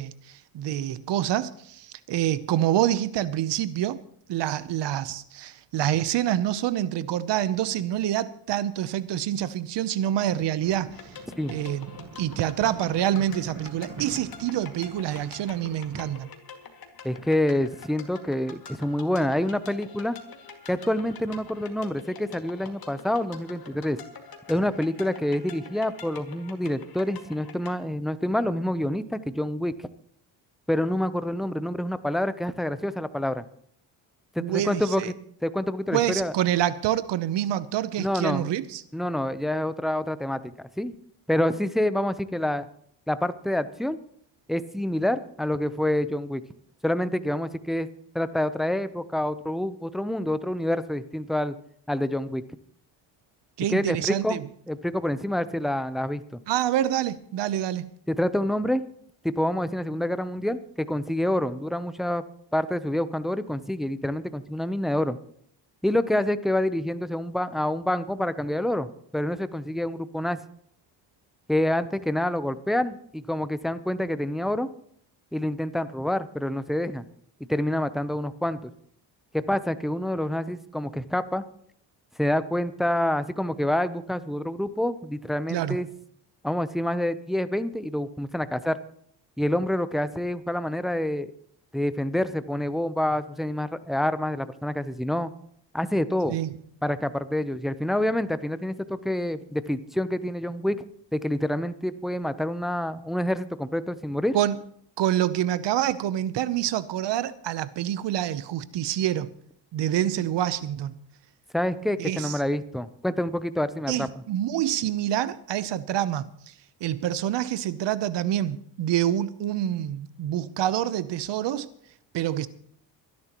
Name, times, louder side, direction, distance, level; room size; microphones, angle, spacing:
voice 1, 0.0-4.0 4.3-10.9 11.5-11.9 12.2-16.3 34.4-35.1 35.9-38.8 53.6-54.5 56.5-57.9 85.5-85.8 96.3-96.6 104.3-104.6 105.0-109.3 109.7-111.0 112.0-112.4 113.9-116.5 116.8-121.7 122.1-122.5, right 12 dB, 70° right, 0.9 m, -27 dB
sound 1, 10.6-16.1, right 5 dB, 40° right, 1.4 m, -44 dB
sound 2, 10.9-27.8, left 5 dB, 55° left, 2.3 m, -46 dB
voice 2, 17.0-20.2 20.7-24.0 24.5-29.9 30.7-33.4 34.3-35.0 35.4-36.3 38.0-38.5 38.9-40.9 41.3-42.7 43.1-44.0 44.5-46.4 46.8-47.9 48.1-51.6 51.9-52.4 53.7-54.4 54.7-56.4 58.1-58.8 59.2-62.2 62.5-65.2 65.8-70.4 71.5-74.7 75.3-77.0 77.5-78.7 79.3-81.4 82.2-85.9 86.4-88.8 89.4-91.3 91.7-95.3 95.7-96.3 96.8-100.8 101.1-104.4 111.5-114.1, left 1 dB, ahead, 0.7 m, -27 dB
27.5 x 11.0 x 3.0 m
cardioid pair, 75°, 44 cm